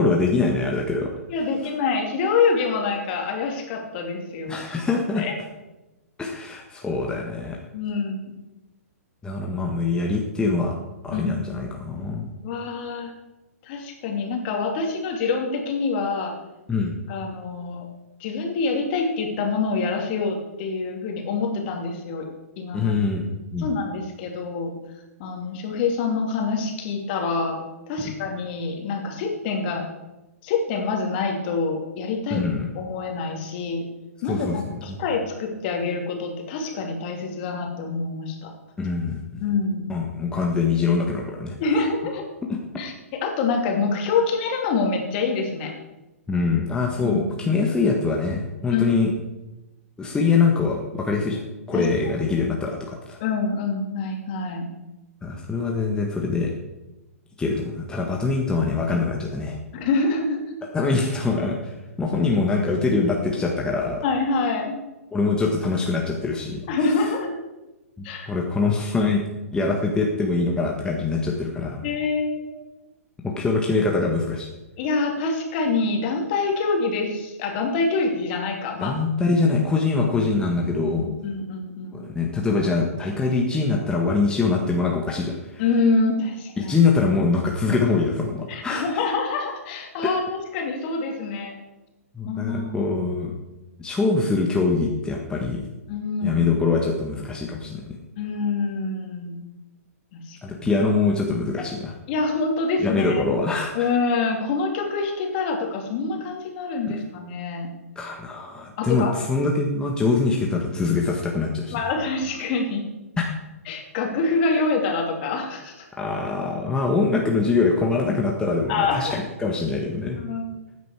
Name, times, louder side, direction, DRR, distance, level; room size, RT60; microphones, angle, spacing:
voice 1, 0.0-1.1 4.5-5.2 6.2-7.6 9.2-10.7 11.0-12.3 16.7-17.0 22.7-23.7 28.0-28.1 32.3-32.7 34.3-34.5 34.9-35.0 38.8-39.2 39.9-41.6 46.3-49.1 50.0-51.4 51.7-53.2 55.2-56.5 57.4-59.6 60.7-64.0 65.1-66.6 68.0-69.2 69.5-71.8 73.2-74.5 78.8-81.1 81.9-85.6 86.6-88.8 92.1-93.3 93.8-95.7 96.2-97.8 100.4-101.9 102.8-103.9 106.9-107.0 107.9-111.7 116.0-120.2, left 4 dB, 10° left, 0 dB, 1.5 m, -23 dB
voice 2, 1.3-4.8 5.2-5.3 7.7-8.4 11.1-11.6 12.4-13.1 13.6-16.3 17.1-17.9 18.2-22.3 22.6-22.9 23.6-24.7 25.2-27.6 27.9-29.9 30.4-32.4 32.7-33.9 34.2-38.5 39.4-39.9 41.6-42.3 42.8-45.7 47.0-47.2 48.7-48.9 51.7-51.9 53.2-54.7 59.7-60.6 64.0-64.8 66.7-67.3 68.0-68.3 71.8-72.5 74.8-79.0 79.5-79.7 81.0-82.0 85.6-86.7 88.5-91.6 92.3-92.9 95.9-96.4 98.2-99.4 100.1-100.7 102.1-103.2 103.7-107.7 108.8-109.1 110.5-110.7 111.7-112.9 113.7-115.9 118.7-119.2 120.2-120.5, left 4 dB, 40° left, 3 dB, 2.7 m, -26 dB
14.0 x 9.7 x 4.7 m, 1.0 s
figure-of-eight pair, 120°, 8 cm